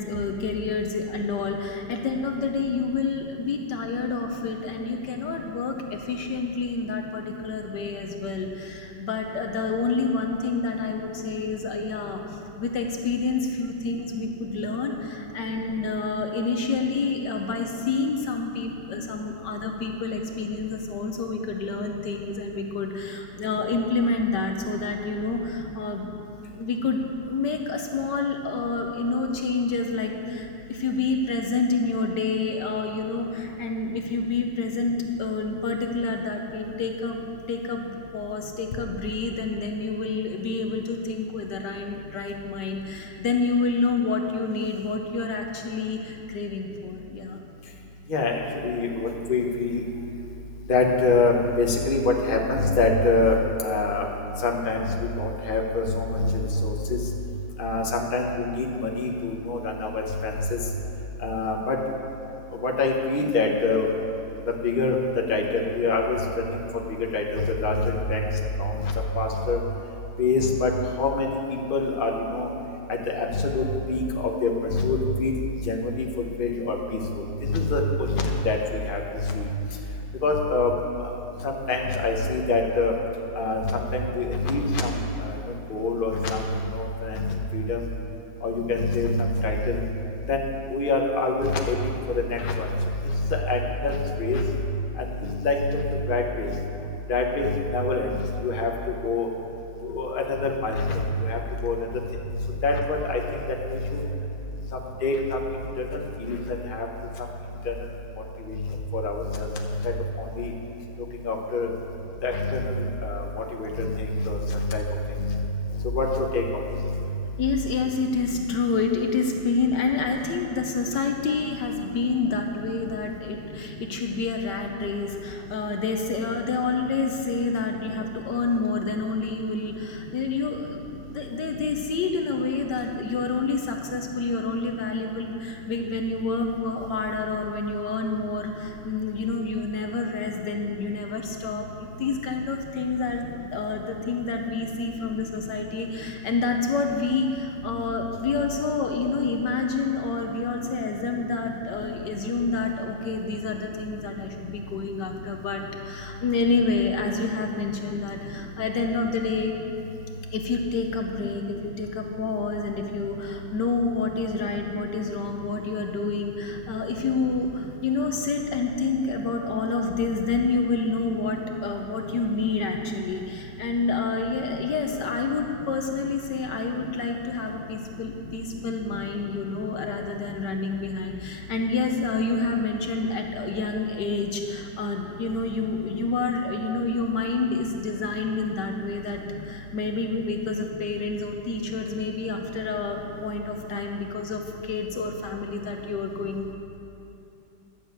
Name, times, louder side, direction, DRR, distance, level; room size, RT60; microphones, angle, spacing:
voice 1, 0.0-26.1 26.5-37.2 37.5-47.4 117.4-130.7 131.1-143.2 143.5-159.6 160.3-196.5, left 4 dB, 70° left, 3 dB, 1.4 m, -28 dB
voice 2, 48.1-49.8 50.7-53.3 53.6-54.1 54.4-57.0 57.6-60.6 61.2-61.8 62.6-63.9 64.6-65.0 65.3-66.6 67.1-69.6 70.2-70.7 71.0-72.5 72.9-75.3 75.6-79.5 80.2-80.7 81.0-81.1 81.4-82.9 83.4-85.4 85.7-87.8 88.4-89.8 90.3-94.5 95.0-96.6 97.1-98.7 99.0-99.3 99.8-101.8 102.6-103.2 103.7-104.0 105.0-105.4 105.8-106.9 107.2-107.3 107.6-107.7 108.5-108.6 108.9-109.5 109.8-110.5 111.2-111.7 112.2-114.8 115.2-115.4 115.9-116.4 116.7-116.9, left 3 dB, 35° left, 1 dB, 1.0 m, -25 dB
11.0 x 7.3 x 8.0 m, 2.9 s
omnidirectional pair, 2.1 m